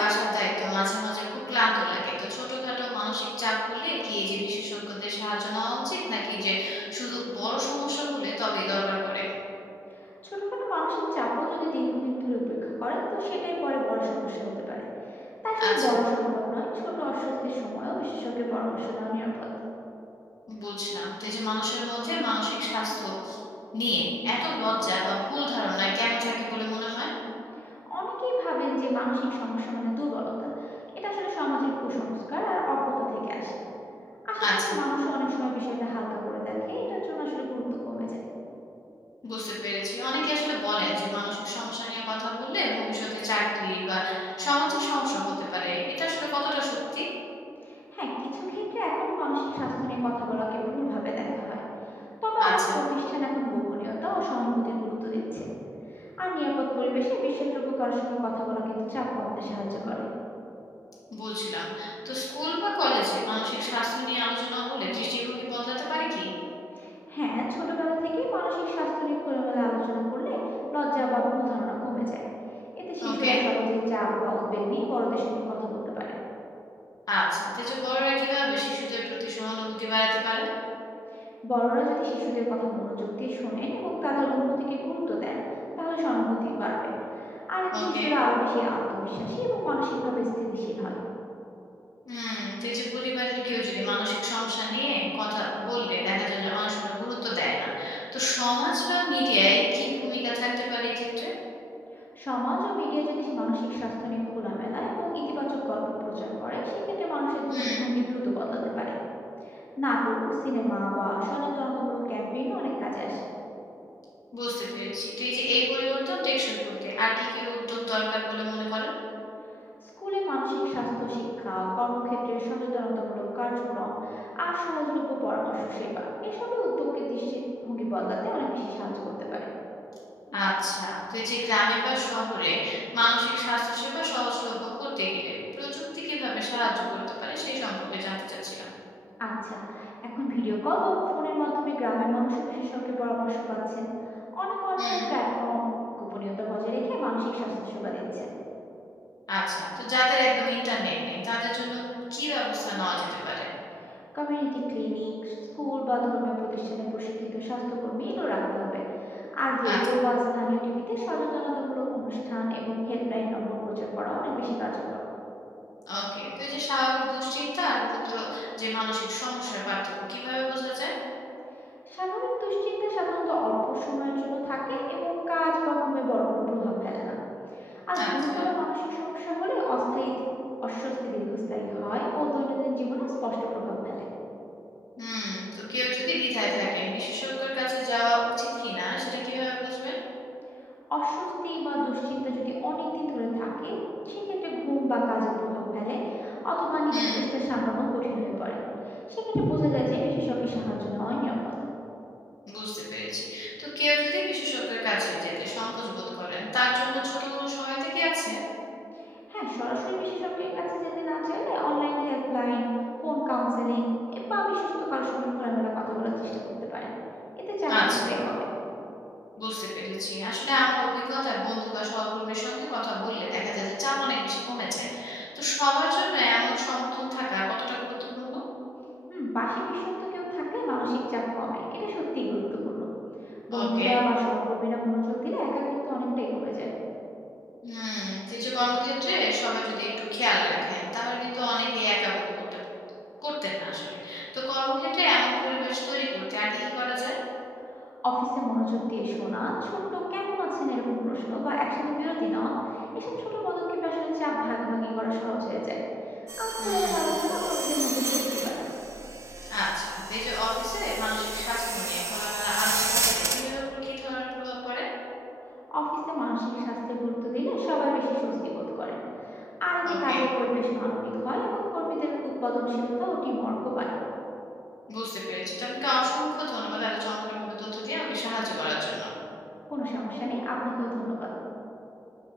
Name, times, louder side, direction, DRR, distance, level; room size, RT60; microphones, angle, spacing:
voice 1, 0.0-9.3 15.6-15.9 20.5-23.4 23.7-27.1 34.4-34.7 39.2-47.1 52.4-52.5 61.1-66.3 73.0-73.4 77.1-80.5 87.7-88.1 92.1-101.3 107.5-107.8 114.3-118.9 130.3-138.7 144.8-145.1 149.3-151.8 152.1-153.5 159.6-159.8 165.9-170.9 178.0-178.5 185.0-190.0 196.9-197.2 202.5-208.4 217.7-218.1 219.4-228.4 233.5-234.0 237.6-242.5 243.2-247.2 256.6-257.0 259.5-264.9 269.8-270.2 274.9-279.1, left 1 dB, 70° left, -5 dB, 1.2 m, -29 dB
voice 2, 9.9-19.5 27.6-33.5 34.2-38.2 47.6-55.4 55.9-60.1 66.7-72.1 72.7-76.1 81.1-91.0 101.9-109.0 109.4-113.2 119.8-125.9 126.2-129.0 129.3-129.5 139.2-148.3 153.8-165.0 171.6-177.2 177.5-180.2 180.6-184.0 190.9-193.7 194.0-198.6 198.8-201.5 208.9-216.9 217.5-218.4 229.1-232.9 233.2-236.7 247.7-258.7 265.7-274.0 279.7-281.3, equal, 30° left, -5 dB, 1.5 m, -29 dB
sound 1, 256.3-263.4, right 3 dB, 50° right, 0.6 m, -31 dB
6.0 x 4.5 x 6.0 m, 3.0 s
wide cardioid pair, 110°, 6 cm